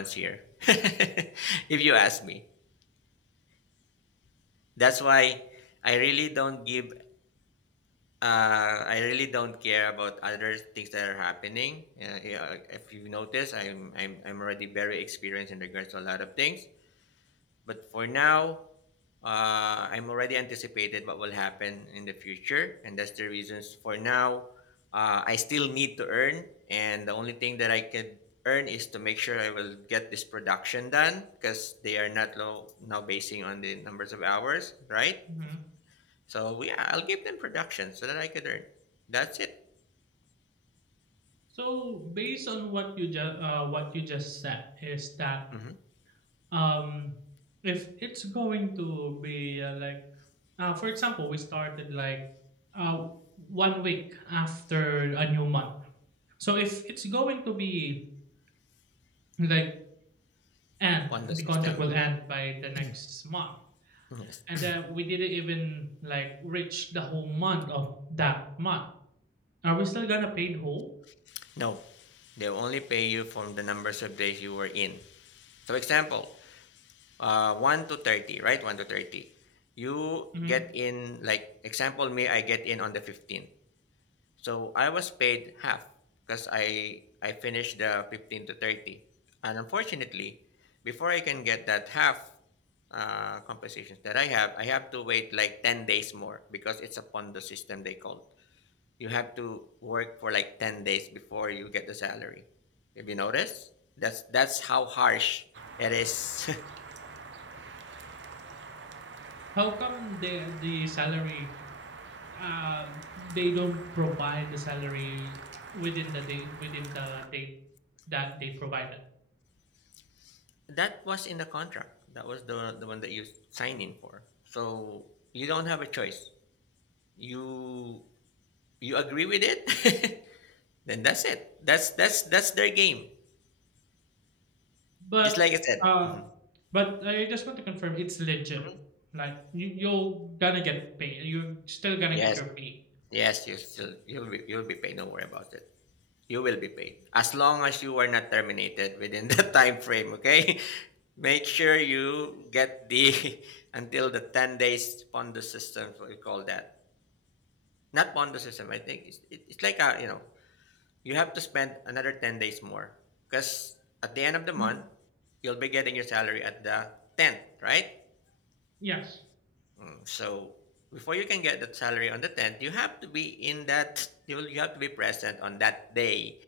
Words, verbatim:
here. If you ask me. That's why I really don't give uh, I really don't care about other things that are happening. Uh, yeah, if you notice, I'm, I'm I'm already very experienced in regards to a lot of things. But for now, uh, I'm already anticipated what will happen in the future, and that's the reasons. For now, uh, I still need to earn, and the only thing that I could earn is to make sure I will get this production done because they are not low, now basing on the numbers of hours, right? Mm-hmm. So yeah, I'll give them production so that I could earn. That's it. So based on what you just uh, what you just said is that Mm-hmm. um, if it's going to be uh, like, uh, for example, we started like uh, one week after a new month. So if it's going to be like end, One this week contract will still. end by the next month, Yes. and then we didn't even like reach the whole month of that month. Are we still gonna pay the whole? No, they'll only pay you from the numbers of days you were in. So example, uh, one to thirty, right? one to thirty. You Mm-hmm. get in, like, example, me, I get in on the fifteenth. So I was paid half because I, I finished the fifteen to thirty. And unfortunately, before I can get that half uh, compensations that I have, I have to wait like ten days more because it's a pondo system they call. You have to work for like ten days before you get the salary. Have you noticed? That's that's how harsh it is. How come the the salary uh, they don't provide the salary within the date within the date that they provided? That was in the contract. That was the the one that you signed in for. So you don't have a choice. You you agree with it, then that's it. That's that's that's their game. Just like But I said. uh, Mhm. but I just want to confirm it's legit. Mhm. Like you, you're gonna get paid. You're still gonna get Yes, your pay. yes, you still you'll be you'll be paid. Don't worry about it. You will be paid as long as you are not terminated within the time frame. Okay, make sure you get the until the ten days Pondo system. What we call that. Not Pondo system. I think it's, it, it's like a you know you have to spend another ten days more because at the end of the month Mm, you'll be getting your salary at the tenth, right? yes. Mm, so before you can get that salary on the tenth, you have to be in that you you have to be present on that day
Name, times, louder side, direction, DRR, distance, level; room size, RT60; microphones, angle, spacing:
voice 1, 0.0-2.4 4.8-5.4 5.8-6.9 8.2-16.6 17.7-18.6 19.2-24.4 24.9-28.2 28.4-35.1 36.3-38.6 39.1-39.5 45.5-45.7 61.1-61.3 61.6-61.8 62.8-62.9 64.1-64.7 71.6-71.8 72.4-75.0 75.7-76.6 77.2-79.2 79.8-83.5 84.4-85.8 86.3-89.0 89.4-90.3 90.8-92.2 92.9-98.2 99.0-102.4 103.0-103.6 104.0-105.4 105.8-106.6 120.7-121.8 122.1-123.9 124.5-125.0 125.3-126.2 127.2-128.0 128.8-130.1 130.9-133.0 135.3-135.8 138.6-138.7 142.1-142.4 143.1-145.4 146.3-150.9 151.2-156.6 157.9-159.2 159.6-160.2 161.0-162.9 163.3-163.7 164.0-164.8 165.4-166.9 167.2-167.9 169.8-170.5 170.9-176.4, left 6 dB, 85° left, 16 dB, 0.6 m, -29 dB
voice 2, 35.3-35.6 41.6-45.4 46.5-47.1 47.6-50.0 50.6-52.2 52.7-53.1 53.4-55.7 56.4-58.0 59.4-59.7 60.8-63.6 64.5-67.8 68.1-68.8 69.6-70.9 80.3-80.6 109.5-111.5 112.3-117.5 118.1-119.0 135.0-135.4 135.8-136.1 136.7-138.6 139.1-140.7 141.0-142.7 164.6-164.7 168.8-169.2, right 2 dB, 55° right, 6 dB, 1.6 m, -31 dB
sound 1, 105.5-117.3, right 4 dB, 85° right, 1.0 m, -45 dB
13.5 x 5.9 x 4.6 m, 0.71 s
head